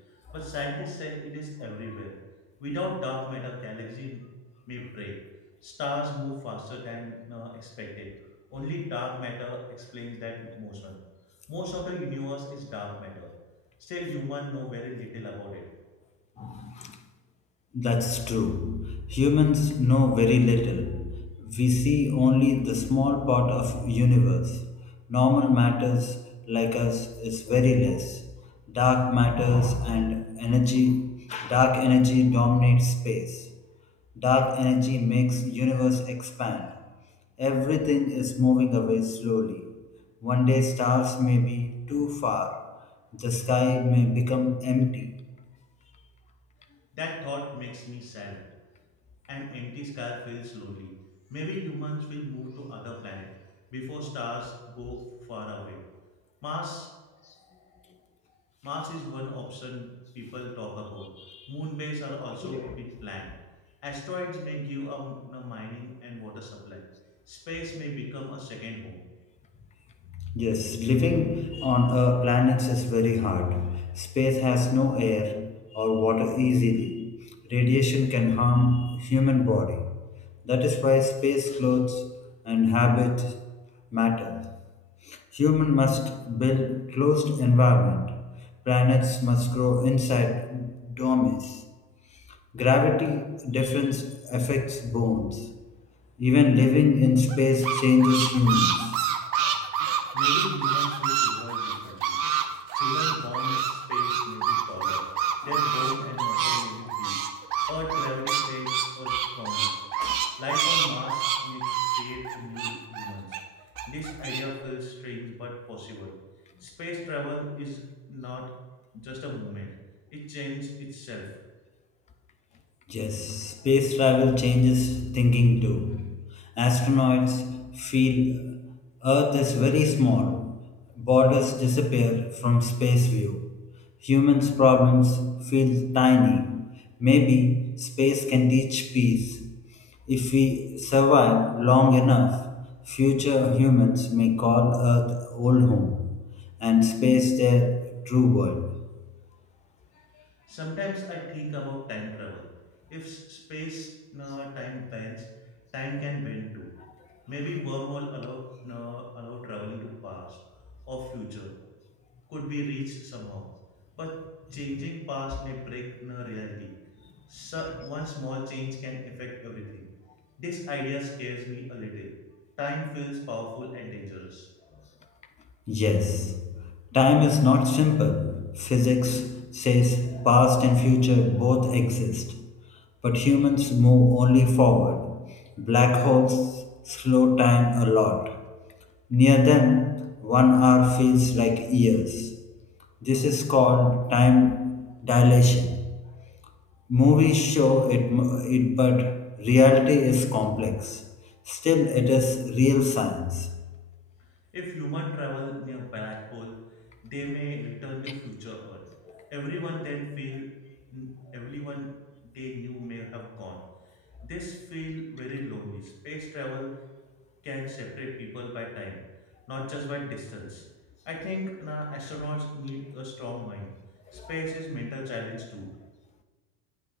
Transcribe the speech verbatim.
But scientists say it is everywhere. Without dark matter, galaxy may break. Stars move faster than uh, expected. Only dark matter explains that motion. Most of the universe is dark matter. Still, humans know very little about it. That's true. Humans know very little. We see only the small part of universe. Normal matters like us is very less. Dark matters and energy, dark energy dominates space. Dark energy makes universe expand. Everything is moving away slowly. One day stars may be too far. The sky may become empty. That thought makes me sad. An empty sky fills slowly. Maybe humans will move to other planet before stars go far away. Mars, Mars is one option people talk about. Moon base are also being planned. Asteroids may give up a mining and water supply. Space may become a second home. Yes, living on a planet is very hard. Space has no air or water easily. Radiation can harm human body. That is why space clothes and habits matter. Human must build closed environment. Planets must grow inside domes. Gravity difference affects bones. Even living in space changes humans. Maybe humans will evolve differently. Children born in space may be taller. Their bone and muscle may be weak. Earth gravity stays or stronger. Life on Mars may create new humans. This idea feels strange but possible. Space travel is not just a movement, it changes itself. Yes, space travel changes thinking too. Astronauts feel Earth is very small, borders disappear from space view. Humans' problems feel tiny. Maybe space can teach peace. If we survive long enough, future humans may call Earth old home and space their true world. Sometimes I think about time travel. If space uh, time bends, time can bend too. Maybe wormhole allow, uh, allow traveling to past or future could be reached somehow. But changing past may break uh, reality. So one small change can affect everything. This idea scares me a little. Time feels powerful and dangerous. Yes, time is not simple. Physics says past and future both exist, but humans move only forward. Black holes slow time a lot. Near them, one hour feels like years. This is called time dilation. Movies show it, it but reality is complex. Still, it is real science. If humans travel near black hole, they may return to future Earth. Everyone then feel everyone they knew may have gone. This feel very lonely. Space travel can separate people by time, not just by distance. I think nah, astronauts need a strong mind. Space is mental challenge too.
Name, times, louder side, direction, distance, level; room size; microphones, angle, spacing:
voice 1, 0.3-2.2 2.6-4.2 4.7-5.2 5.6-8.1 8.5-11.0 11.5-13.3 13.8-15.6 36.5-36.8 42.0-42.1 46.9-48.4 49.3-50.9 51.3-53.3 53.7-55.0 55.3-55.8 56.4-56.9 57.6-57.7 58.6-61.1 61.5-63.3 63.8-66.8 67.3-69.0 100.1-102.2 102.7-105.0 105.4-107.2 107.7-109.7 110.4-111.6 111.9-113.4 113.9-116.1 116.6-117.8 118.1-118.5 118.9-119.7 120.1-121.3 125.9-126.0 149.9-152.5 152.9-155.3 155.7-156.7 157.3-160.4 160.9-161.5 162.3-163.5 164.0-164.2 164.5-169.9 170.4-172.1 172.6-174.5 204.5-206.6 207.0-208.8 209.3-210.5 210.9-211.9 212.2-213.6 214.2-216.7 217.4-219.0 219.5-220.6 221.1-223.7 224.1-225.7, left 2 dB, 55° left, 2.6 m, -36 dB
voice 2, 16.4-16.9 17.7-21.2 21.4-24.6 25.1-26.2 26.5-28.2 28.7-33.4 34.2-36.7 37.4-39.7 40.2-42.7 43.2-45.2 62.4-62.7 70.4-77.1 77.5-79.9 80.5-82.1 82.5-83.4 83.9-84.6 85.1-88.2 88.7-91.6 92.5-95.5 96.2-99.0 110.0-110.2 122.9-126.2 126.6-128.7 129.0-130.6 131.0-133.4 134.0-136.7 137.0-139.5 140.1-142.5 142.9-146.1 146.6-148.8 175.7-176.4 176.9-182.5 183.0-188.4 189.1-192.3 193.0-195.8 196.9-201.0 201.5-203.5 224.2-224.3, left 4 dB, 15° left, 0.4 m, -22 dB
sound 1, 97.3-102.4 102.7-106.6 106.9-113.4 113.8-114.4, right 9 dB, 45° right, 1.0 m, -26 dB
9.3 x 8.7 x 2.5 m
hypercardioid pair, 105°, 47 cm